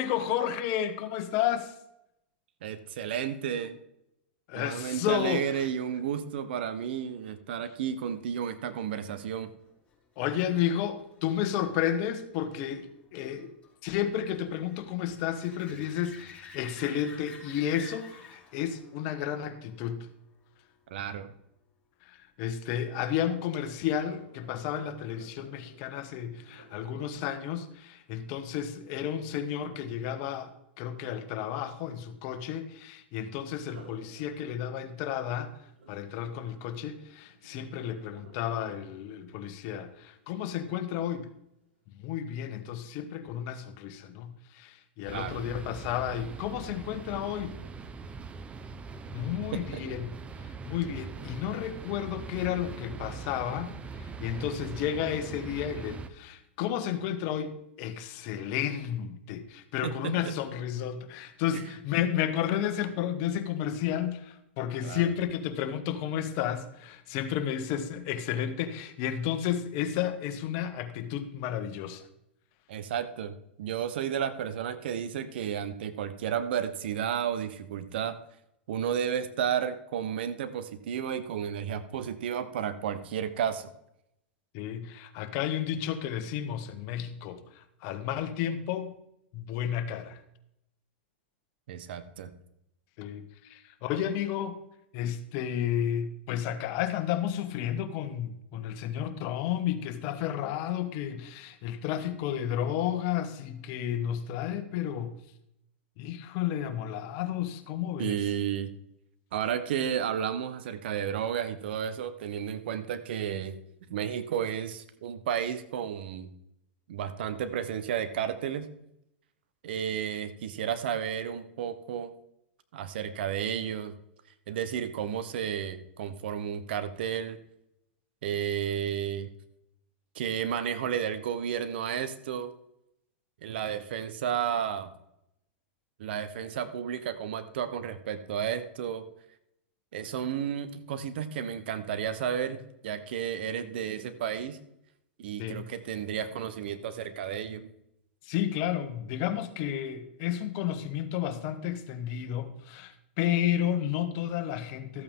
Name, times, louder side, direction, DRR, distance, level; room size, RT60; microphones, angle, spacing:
voice 1, 0.0-1.7 4.5-5.6 10.2-13.5 13.8-20.1 22.0-30.5 30.8-35.5 35.9-41.3 41.9-47.6 49.1-50.2 50.4-72.1 84.5-88.9 89.3-90.2 93.0-94.6 94.9-105.2 106.0-108.2 145.4-145.7 148.2-155.0, left 10 dB, 50° left, 9 dB, 1.4 m, -32 dB
voice 2, 2.6-3.8 4.5-9.5 20.9-21.3 45.1-45.4 49.5-49.8 59.8-59.9 60.2-60.3 61.5-61.6 64.8-65.1 72.7-78.2 78.7-83.7 91.7-92.3 108.0-108.7 109.3-113.6 113.9-116.3 116.9-118.7 119.6-122.1 122.7-123.9 124.5-127.4 128.2-129.3 130.1-132.5 133.4-134.9 136.0-139.1 139.9-144.6 145.2-147.7, right 9 dB, 70° right, 12 dB, 1.1 m, -32 dB
sound 1, 9.6-20.9 26.5-26.6, left 5 dB, 20° left, 5.1 m, -52 dB
Sink (filling or washing), 23.2-29.2 33.5-40.6 41.1-41.4 41.9-42.0, right 2 dB, 90° right, 3.2 m, -56 dB
sound 2, 45.1-56.1, right 4 dB, 20° right, 0.8 m, -42 dB
13.5 x 8.5 x 3.8 m, 0.80 s
hypercardioid pair, 105°, 6 cm